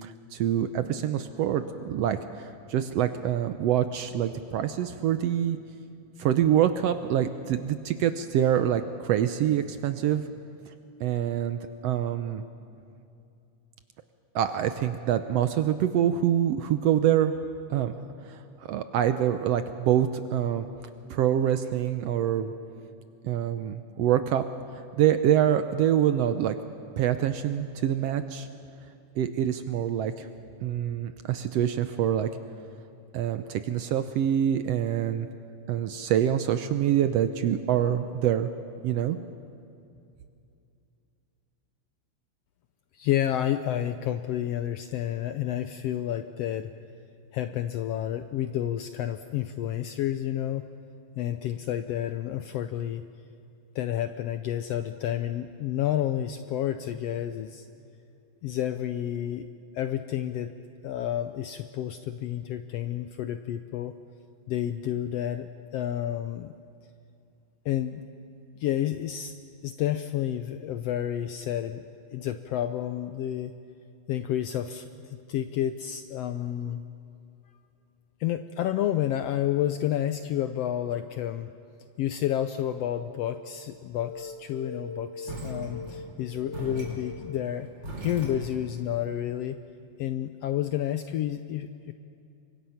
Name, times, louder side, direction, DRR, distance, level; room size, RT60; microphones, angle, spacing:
voice 1, 0.0-5.6 6.2-10.2 11.0-12.4 14.3-17.3 17.7-17.9 18.3-20.6 21.1-22.5 23.2-24.4 25.0-26.6 27.0-28.5 29.2-30.3 30.6-32.3 33.1-35.3 35.7-38.5 38.8-39.2, right 10 dB, 70° right, 10 dB, 1.6 m, -25 dB
voice 2, 42.9-46.7 47.3-50.7 51.2-53.0 53.7-57.7 58.4-59.5 59.7-60.5 60.8-63.9 64.5-66.5 67.6-68.0 68.6-69.3 69.6-71.8 72.1-73.5 74.1-76.8 78.2-81.5 82.0-87.7 88.0-89.6 90.0-91.9, left 11 dB, 75° left, 9 dB, 1.4 m, -30 dB
sound 1, 83.2-83.5 83.9-87.8, left 3 dB, 40° left, 2.0 m, -42 dB
sound 2, 85.3-88.8, right 1 dB, 35° right, 3.8 m, -40 dB
28.0 x 24.0 x 5.8 m, 2.6 s
omnidirectional pair, 3.4 m